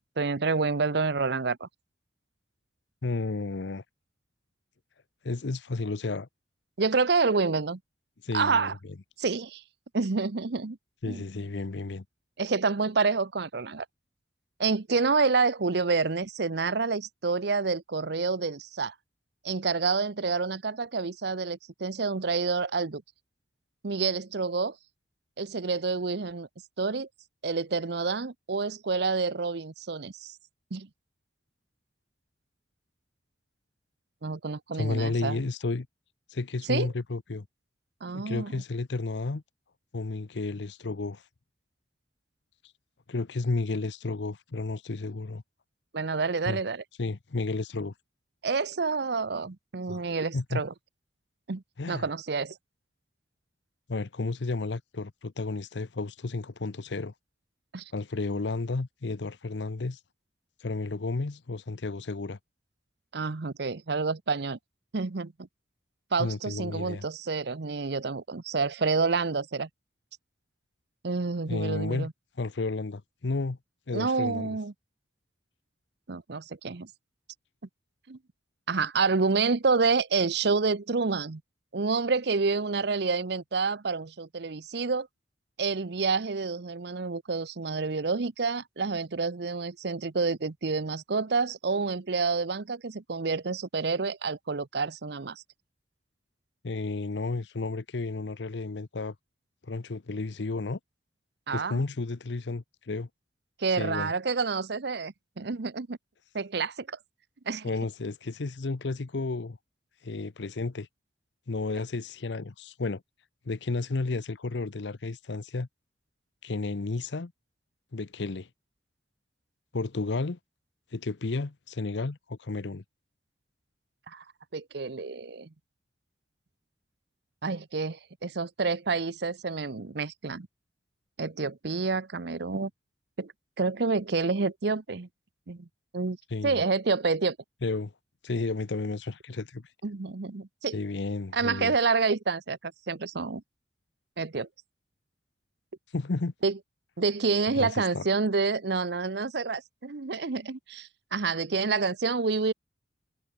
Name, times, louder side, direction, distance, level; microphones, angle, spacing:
voice 1, 0.2-1.7 6.8-7.8 8.3-8.7 9.2-9.6 9.9-10.8 11.1-11.2 12.4-13.9 14.6-18.9 19.4-23.0 23.8-24.7 25.4-26.5 26.8-27.1 27.4-30.3 30.7-30.9 34.2-35.4 36.7-36.9 38.0-38.6 45.9-46.8 48.4-50.7 51.5-51.6 51.9-52.5 57.7-57.8 63.1-64.6 64.9-65.3 66.1-69.7 71.0-72.1 73.9-74.7 76.1-76.9 78.1-78.2 78.7-81.4 81.7-85.1 85.6-95.4 101.5-101.8 103.6-106.0 106.3-107.0 107.5-107.7 124.1-124.2 124.5-125.5 127.4-130.5 131.2-132.7 133.2-133.3 133.6-135.1 135.5-135.7 135.9-136.2 136.4-137.4 139.8-140.7 141.3-143.4 144.2-144.5 146.4-146.6 147.0-152.5, right 4 dB, 65° right, 0.8 m, -28 dB
voice 2, 3.0-3.8 5.2-6.3 8.2-8.7 11.0-12.0 34.7-35.9 36.3-37.4 38.1-39.4 39.9-41.2 43.1-45.4 46.5-46.6 47.0-47.9 49.9-50.0 50.3-50.6 51.8-52.1 53.9-57.1 57.9-60.0 60.6-62.4 66.2-67.1 71.5-72.1 72.4-73.6 73.9-74.5 96.6-99.1 99.6-100.8 101.5-103.1 103.8-104.1 107.6-109.6 110.0-110.9 111.5-113.0 113.5-115.7 116.4-117.3 117.9-118.5 119.7-120.4 120.9-122.8 136.3-136.6 137.6-137.9 138.2-139.6 140.7-141.7 145.9-146.3 147.6-148.0, left 3 dB, 75° left, 0.8 m, -32 dB
head